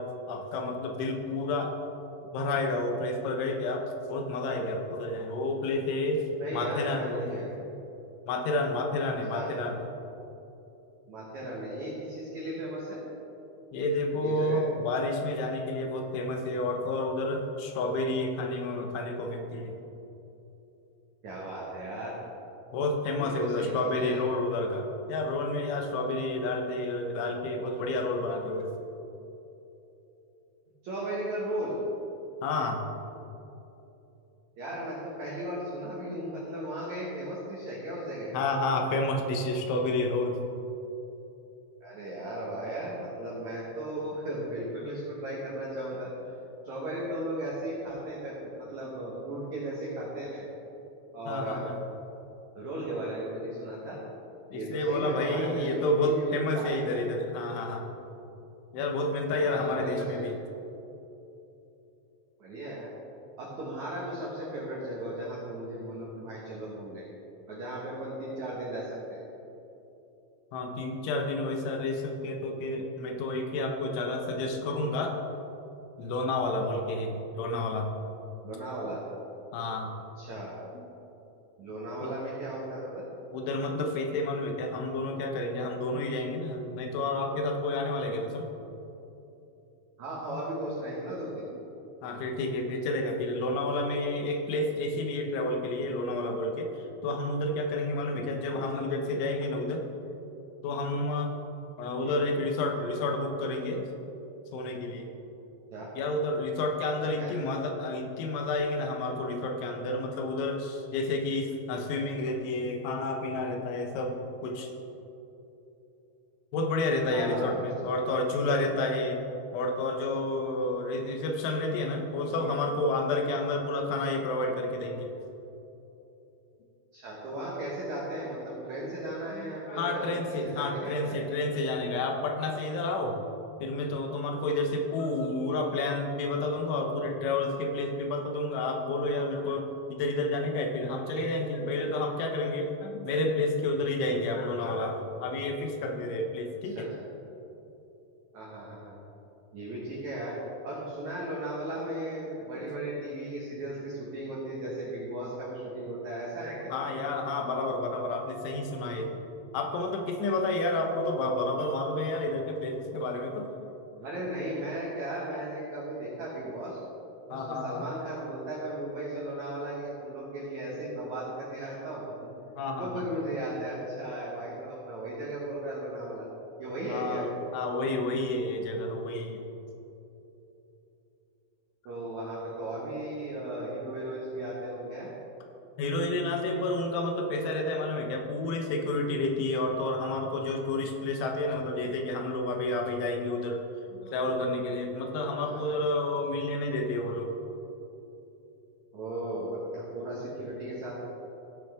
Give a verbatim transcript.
आपका मतलब दिल पूरा भराएगा वो प्लेस पर गए थे आप, बहुत मजा आएगा आपको तो जाएंगे। वो प्लेस है माथेरान, माथेरान माथेरान है अच्छा, माथेरान। माथेरान है, ये किस चीज के लिए फेमस है ये देखो ये जगह? बारिश में जाने के लिए बहुत फेमस है, और तो और उधर स्ट्रॉबेरी खाने में खाने को मिलती है। क्या बात है यार। बहुत फेमस है बिल्कुल उधर, सही बात स्ट्रॉबेरी है। रोल उधर का। यार रोल में यार स्ट्रॉबेरी डालते डाल के बहुत बढ़िया रोल बनाते हो उधर। स्ट्रॉबेरी का रोल? हाँ। यार मैं तो पहली बार सुना भी हूँ, मतलब वहाँ का ये फेमस डिश है क्या उस जगह का? हाँ हाँ फेमस डिश है स्ट्रॉबेरी रोल। अरे यार वाह यार, मतलब मैं तो बिल्कुल इसको ट्राई करना चाहूंगा। स्ट्रॉबेरी तो हम लोग ऐसे ही खाते हैं, क- मतलब फ्रूट के जैसे खाते हैं। हाँ और हाँ हाँ। रोल के बारे में भी नहीं सुना था। ये तो इसलिए सही बोला है, भाई, हमारे देश ये में तो भी बहुत फेमस मिलता है है इधर इधर। हाँ हाँ हाँ। यार बहुत मिलता है यार हाँ हमारे देश बढ़िया में भी। बढ़िया। बढ़िया है। और तुम्हारा जो सबसे फेवरेट जगह हो जहाँ तुम मुझे बोलो कि भाई चलो घूमने, और जहाँ पे अपन तीन चार दिन रह सकते हैं। हाँ तीन चार दिन वैसा रह सकते हैं तो फिर मैं तो एक ही आपको जगह सजेस्ट करूंगा, लोनावाला बोल के है, लोनावाला। लोनावाला? हाँ। अच्छा, लोनावाला में क्या होता है उधर? उधर मतलब पैसे मालूम है क्या, हम दोनों क्या करेंगे, हम दोनों ही जाएंगे ना, नहीं तो और आपके साथ कोई आने वाला है क्या सब? हाँ और भी दोस्त रहेंगे ना, दो तीन। हाँ फिर ठीक है, फिर चलेगा। फिर लोनावाला में एक प्लेस ऐसी भी है ट्रैवल के लिए, लोनावाला बोल के। तो हम उधर क्या करेंगे मालूम है क्या, जब हम इधर से जाएंगे ना उधर, तो हम अ, उधर एक रिसोर्ट रिसोर्ट बुक करेंगे सोने के लिए। क्या? यार उधर रिसोर्ट के अंदर इतनी कैसे? मजा इतनी मजा आएगी ना हमारे को रिसोर्ट के अंदर, मतलब उधर जैसे कि स्विमिंग रहती है, खाना पीना रहता है, सब कुछ बहुत बढ़िया रहता है हाँ यार हाँ रिसोर्ट में। अच्छा। और तो और झूला रहता है, और तो और जो रिसेप्शन रहती है ना, वो सब हमारे को अंदर के अंदर पूरा खाना ही प्रोवाइड करके देंगे। अच्छा तो वहाँ कैसे जाते हैं, मतलब ट्रेन से जाना है या फिर हाँ ट्रेन से, कैसे हाँ जाने का ट्रेन से, इरादा है? ट्रेन से जाने का। आप पटना से इधर आओ, फिर मैं तो तुम्हारे को इधर से पूरा प्लान भी बता दूंगा, और पूरे ट्रेवल्स के प्लेस भी बता दूंगा। आप बोलो यार मेरे को इधर इधर जाने का है, फिर हम चले जाएंगे। पहले तो हम क्या करेंगे, मेरे प्लेस के उधर ही जाएंगे आप लोनावाला। अभी ये फिक्स कर दे रहे प्लेस, ठीक अच्छा है। अच्छा। हाँ हाँ हाँ हाँ, ये भी ठीक है यार। और सुना है लोनावाला में बड़ी बड़ी टीवी की सीरियल्स की शूटिंग होती है, जैसे बिग बॉस का भी शूटिंग होता है, ऐसा है क्या? हाँ यार हाँ, बराबर बराबर आपने सही सुना है। आपको मतलब किसने बताया यार, आपको तो ब- बराबर मालूम है यार इधर के प्लेसेस के बारे में तो। अरे नहीं, मैं क्या, मैंने कभी देखा बिग बॉस, हाँ उसमें हाँ हाँ। सलमान खान बोलता है मैं मुंबई से लोनावाला गया तुम लोग के लिए ऐसे ही बवाल करके आता हूँ। हाँ हाँ तो फिर हाँ मुझे याद है, अच्छा भाई तो अपना वही जगह बोल रहा है लोनावाला। ये वही है क्या? हाँ हाँ वही वही है, ये जगह तो वही है। तो वहां पे तो और भी हीरो हीरोइंस भी आते होंगे हैं? हीरो हीरोइन आते हैं, पर उनका मतलब पैसा रहता है मालूम है क्या, पूरी सिक्योरिटी रहती है। और तो और हमारे को जो टूरिस्ट प्लेस आते हैं ना, मतलब जैसे कि हम लोग अभी अभी जाएंगे उधर ट्रैवल करने के लिए, मतलब हमारे को हाँ। उधर वो मिलने नहीं देते वो लोग। ओ, मतलब पूरा सिक्योरिटी के साथ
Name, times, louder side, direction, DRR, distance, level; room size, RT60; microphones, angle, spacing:
voice 1, 0.0-1.7 2.3-6.2 6.5-7.4 8.3-9.8 13.7-19.8 22.7-28.7 32.4-32.9 38.3-40.4 51.3-51.8 54.5-57.9 58.7-60.4 70.5-75.1 76.0-77.9 79.5-79.9 80.7-80.8 82.0-82.1 83.3-88.5 90.3-90.5 92.0-99.8 100.6-101.3 101.8-103.9 104.5-105.1 106.0-114.7 116.5-119.2 119.5-125.1 129.3-133.2 133.6-146.9 152.5-152.7 156.7-159.2 159.5-163.5 167.3-167.9 172.6-173.1 176.9-179.4 185.8-193.6 194.0-197.3, left 2 dB, 80° left, 3 dB, 3.3 m, -30 dB
voice 2, 6.3-7.5 9.3-9.5 11.1-13.0 14.2-14.6 21.2-22.2 23.2-24.2 30.8-31.8 34.6-38.5 41.8-46.3 46.6-50.5 51.1-51.6 52.5-54.0 54.5-57.0 59.3-60.3 62.4-62.9 63.4-67.0 67.5-69.2 76.5-76.7 78.4-79.0 80.2-80.6 81.6-83.0 90.0-91.5 98.1-98.4 102.0-102.1 105.7-105.9 107.2-107.3 117.1-117.9 126.9-131.2 146.7-147.0 148.3-149.0 149.5-150.3 150.6-156.7 164.0-166.8 167.3-172.3 172.8-176.3 176.6-177.2 181.8-185.1 195.4-195.6 198.9-201.0, right 1 dB, 90° right, -5 dB, 1.6 m, -36 dB
16.0 x 6.3 x 3.5 m, 3.0 s
omnidirectional pair, 5.4 m